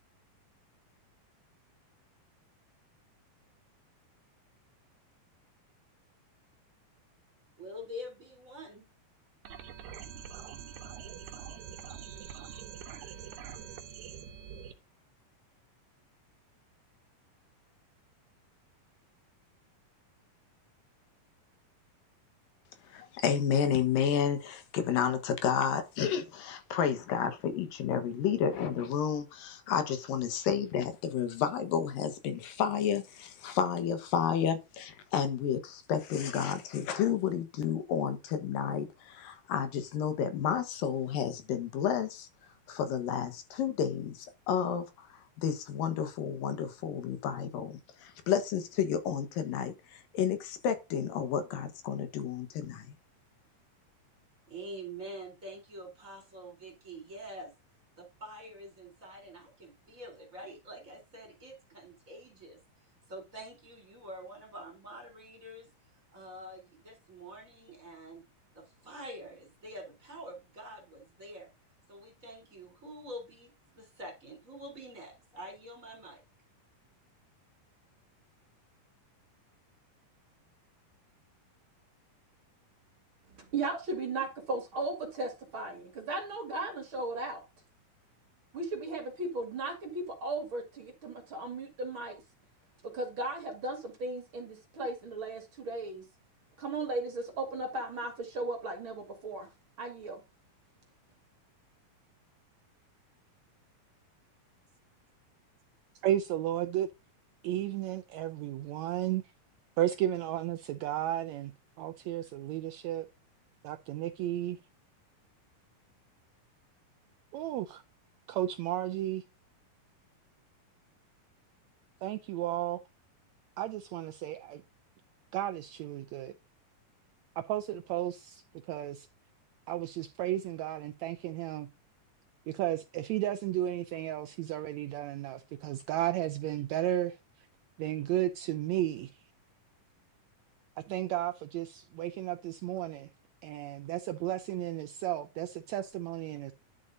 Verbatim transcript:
Will there be one? Amen, amen. Giving honor to God. Praise God for each and every leader in the room. I just want to say that the revival has been fire, fire, fire. And we're expecting God to do what he do on tonight. I just know that my soul has been blessed for the last two days of this wonderful, wonderful revival. Blessings to you on tonight and expecting on what God's going to do on tonight. Amen. Thank you, Apostle Vicky. Yes, the fire is inside and I can feel it, right? Like I said, it's contagious. So thank you. You are one of our moderators uh, this morning, and the fire is there. The power of God was there. So we thank you. Who will be the second? Who will be next? I yield my mic. Y'all should be knocking folks over testifying, because I know God will show it out. We should be having people knocking people over to get them to unmute the mics, because God have done some things in this place in the last two days. Come on, ladies, let's open up our mouth and show up like never before. I yield. Praise the Lord. Good evening, everyone. First, giving honor to God and all tiers of leadership. Doctor Nikki, ooh, Coach Margie, thank you all. I just want to say I, God is truly good. I posted a post because I was just praising God and thanking him, because if he doesn't do anything else, he's already done enough, because God has been better than good to me. I thank God for just waking up this morning, and that's a blessing in itself. That's a testimony in it,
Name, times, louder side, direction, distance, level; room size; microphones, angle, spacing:
voice 1, 7.6-8.9 54.5-57.5 58.0-62.6 63.1-65.7 66.1-68.2 68.5-71.5 71.9-76.2, equal, 25° right, 3.8 m, -46 dB
sound 1, 9.4-14.7, right 8 dB, 65° right, 2.3 m, -44 dB
voice 2, 22.9-42.3 42.7-45.1 45.4-52.9, left 8 dB, 85° left, 3.1 m, -31 dB
voice 3, 83.3-87.4 88.5-92.2 92.9-96.0 96.6-99.5 99.8-100.2, right 2 dB, 40° right, 2.6 m, -36 dB
voice 4, 106.0-106.9 107.4-109.3 109.8-111.5 111.8-113.1 113.6-114.6 117.3-117.8 118.3-119.2 122.0-122.8 123.6-124.6 125.3-126.3 127.4-129.1 129.7-131.7 132.5-137.5 137.8-139.2 140.9-143.1 143.4-146.5, right 13 dB, 85° right, 1.5 m, -33 dB
11.0 x 7.4 x 2.7 m
omnidirectional pair, 3.9 m